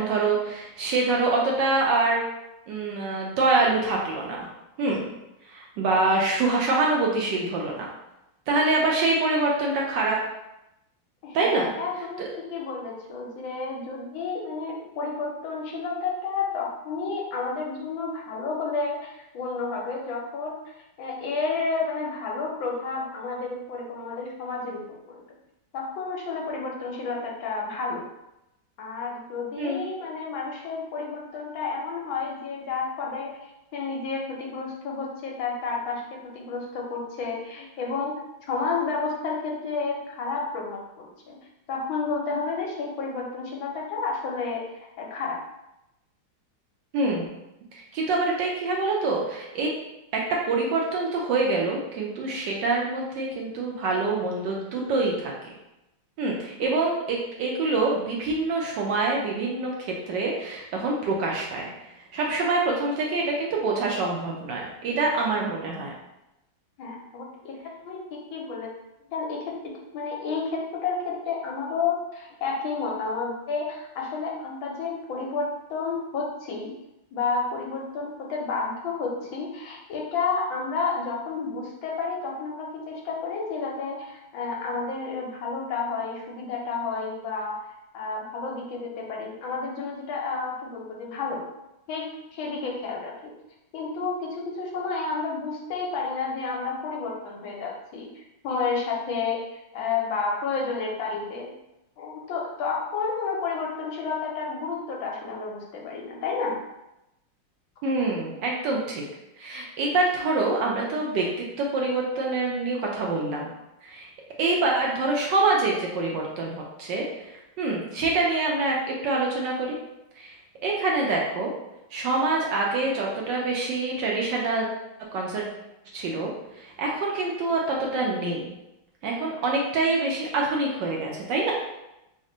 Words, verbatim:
ধরো সে ধরো অতটা আর দয়ালু থাকলো না, হুম বা সহানুভূতিশীল হলো না, তাহলে আবার সেই পরিবর্তনটা খারাপ, তাই না? কি বলেছো যে যদি মানে পরিবর্তনশীলতাটা তখনই আমাদের জন্য ভালো বলে গণ্য হবে যখন এর মানে ভালো প্রভাব আমাদের উপর এবং আমাদের সমাজের উপর পড়বে, তখন আসলে পরিবর্তনশীলতাটা ভালো। আর যদি মানে মানুষের পরিবর্তনটা এমন হয় যে যার ফলে সে নিজে ক্ষতিগ্রস্ত হচ্ছে, তার চারপাশকে ক্ষতিগ্রস্ত করছে এবং সমাজ ব্যবস্থার ক্ষেত্রে এর খারাপ প্রভাব পড়ছে, তখন বলতে হবে যে সেই পরিবর্তনশীলতাটা আসলে আহ, খারাপ। হুম কিন্তু আবার এটাই কি হয় বলতো, এই একটা পরিবর্তন তো হয়ে গেল, কিন্তু সেটার মধ্যে কিন্তু ভালো মন্দ দুটোই থাকে। হুম এবং এ- এগুলো বিভিন্ন সময়ে বিভিন্ন ক্ষেত্রে তখন প্রকাশ পায়। সব সময় প্রথম থেকে এটা কিন্তু বোঝা সম্ভব নয়, এটা আমার মনে হয়। হ্যাঁ, ওট- এটা তুমি ঠিকই বলেছো। এটা এক্ষেত্রে ঠিক মানে এই ক্ষেত্রটার ক্ষেত্রে আমারও একই মতামত যে আসলে আমরা যে পরিবর্তন হচ্ছি বা পরিবর্তন হতে বাধ্য হচ্ছি, এটা আমরা যখন বুঝতে পারি তখন আমরা কি চেষ্টা করি যে যাতে আহ, আমাদের ভালোটা হয়, সুবিধাটা হয় বা আহ, ভালো দিকে যেতে পারি, আমাদের জন্য যেটা আহ, কি বলবো যে ভালো, সেই সেদিকে খেয়াল রাখি। কিন্তু কিছু কিছু সময় আমরা বুঝতেই পারি না যে আমরা পরিবর্তন হয়ে যাচ্ছি সময়ের সাথে আহ, বা প্রয়োজনের তাগিদে। আহ, তো তখন আমরা পরিবর্তনশীলতাটার গুরুত্বটা আসলে আমরা বুঝতে পারি না, তাই না? হুম একদম ঠিক। এইবার ধরো আমরা তো ব্যক্তিত্ব পরিবর্তনের নিয়ে কথা বললাম, এইবার ধরো সমাজের যে পরিবর্তন হচ্ছে, হুম সেটা নিয়ে আমরা একটু আলোচনা করি। এখানে দেখো, সমাজ আগে যতটা বেশি ট্র্যাডিশনাল কনসার্ট ছিল, এখন কিন্তু আর ততটা নেই, এখন অনেকটাই বেশি আধুনিক হয়ে গেছে, তাই না?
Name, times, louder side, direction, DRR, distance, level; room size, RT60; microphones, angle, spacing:
voice 1, 0.0-2.2 2.7-4.5 4.8-5.0 5.5-7.9 8.5-10.2 11.3-11.7 12.2-12.3 29.6-29.8 46.9-47.3 47.7-49.7 50.1-55.3 56.2-61.7 62.1-65.9 107.8-109.0 109.4-113.5 113.8-114.1 114.4-117.3 117.6-119.8 120.2-120.3 120.6-121.5 121.9-124.7 125.1-125.5 125.9-128.5 129.0-131.5, right 3 dB, 70° right, -2 dB, 1.1 m, -25 dB
voice 2, 11.8-12.2 12.5-25.2 25.7-28.1 28.8-38.2 38.5-41.4 41.7-44.7 45.0-45.4 66.8-68.7 69.1-76.7 77.1-87.6 87.9-91.5 91.9-93.3 93.7-101.5 102.0-106.6, left 4 dB, 75° left, -1 dB, 1.4 m, -31 dB
3.5 x 2.1 x 3.7 m, 0.90 s
omnidirectional pair, 2.2 m